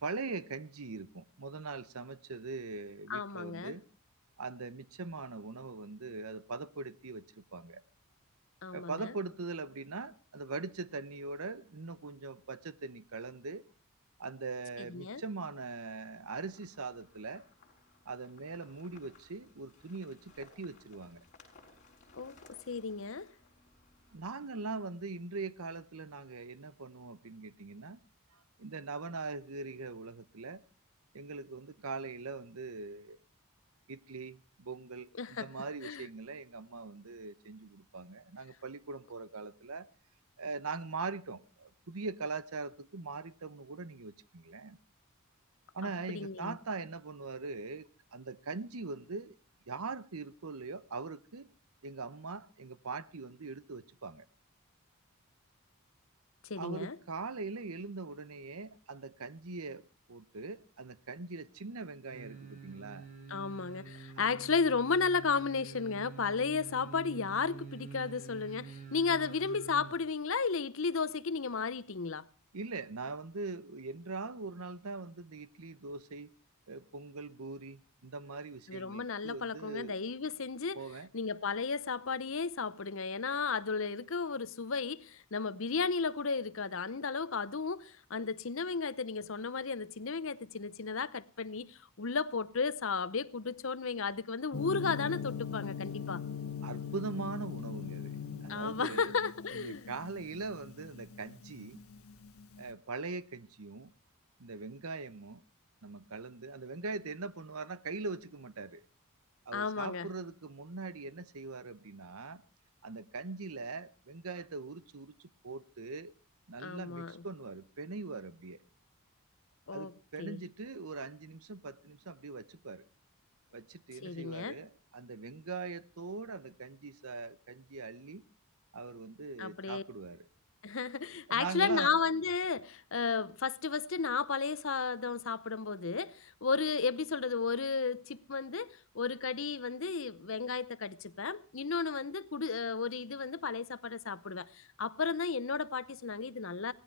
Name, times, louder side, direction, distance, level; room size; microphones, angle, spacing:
voice 1, 0.0-3.8 4.4-7.8 8.7-13.6 14.2-17.4 18.0-21.2 24.1-28.0 28.3-30.6 31.1-33.2 33.9-39.9 40.4-44.8 45.7-49.3 49.7-51.5 51.8-54.2 56.6-63.1 64.2-64.3 72.5-76.3 76.7-80.0 80.7-81.1 96.6-99.1 99.5-101.8 102.6-103.9 104.4-105.4 105.8-108.9 109.5-112.4 112.8-116.1 116.5-118.6 119.7-122.8 123.5-128.2 128.7-130.3 131.3-131.9, right 3 dB, 80° right, 0.9 m, -41 dB
voice 2, 3.1-3.7 8.6-9.1 14.9-15.2 22.2-22.4 22.7-23.3 35.2-35.5 35.8-36.1 46.1-46.6 56.4-57.0 63.3-72.3 78.7-80.8 81.1-96.2 98.5-99.9 109.5-110.1 116.6-117.2 119.7-119.9 120.2-120.4 124.0-124.6 129.4-129.8 130.6-146.7, left 5 dB, 60° left, 0.8 m, -34 dB
sound 1, 16.3-24.3, left 3 dB, 35° left, 5.1 m, -61 dB
sound 2, 62.1-70.0 70.3-70.4, right 4 dB, 35° right, 2.9 m, -48 dB
Gong, 94.5-102.6, left 7 dB, 75° left, 1.5 m, -41 dB
18.0 x 14.5 x 4.7 m
head